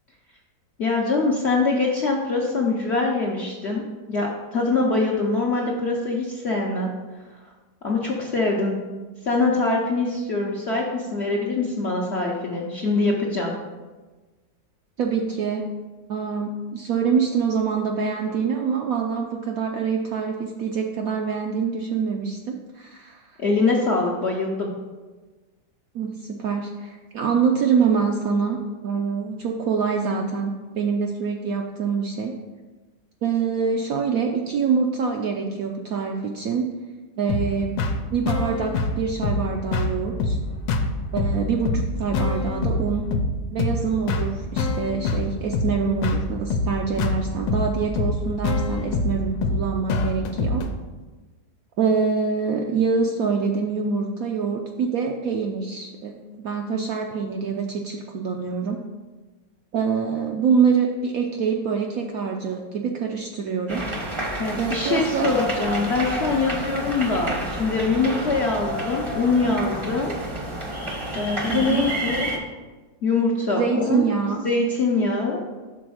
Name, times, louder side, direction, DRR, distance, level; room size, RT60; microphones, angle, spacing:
voice 1, 0.8-6.9 7.3-7.4 7.8-8.8 9.2-13.5 23.4-24.7 64.4-70.2 71.1-72.4 73.0-74.1 74.4-75.4, left 3 dB, 60° left, -2 dB, 0.7 m, -23 dB
voice 2, 15.0-15.7 16.1-23.2 25.9-32.3 33.2-36.7 37.2-37.8 38.1-40.4 41.1-43.1 43.5-50.7 51.8-58.8 59.7-64.2 64.6-65.3 71.5-71.9 73.5-74.4, right 5 dB, 70° right, 2 dB, 0.8 m, -25 dB
sound 1, 37.3-50.7, left 2 dB, 80° left, 1.3 m, -25 dB
sound 2, 63.7-72.4, right 1 dB, 25° right, 0.6 m, -30 dB
6.0 x 3.9 x 6.2 m, 1.3 s
omnidirectional pair, 2.0 m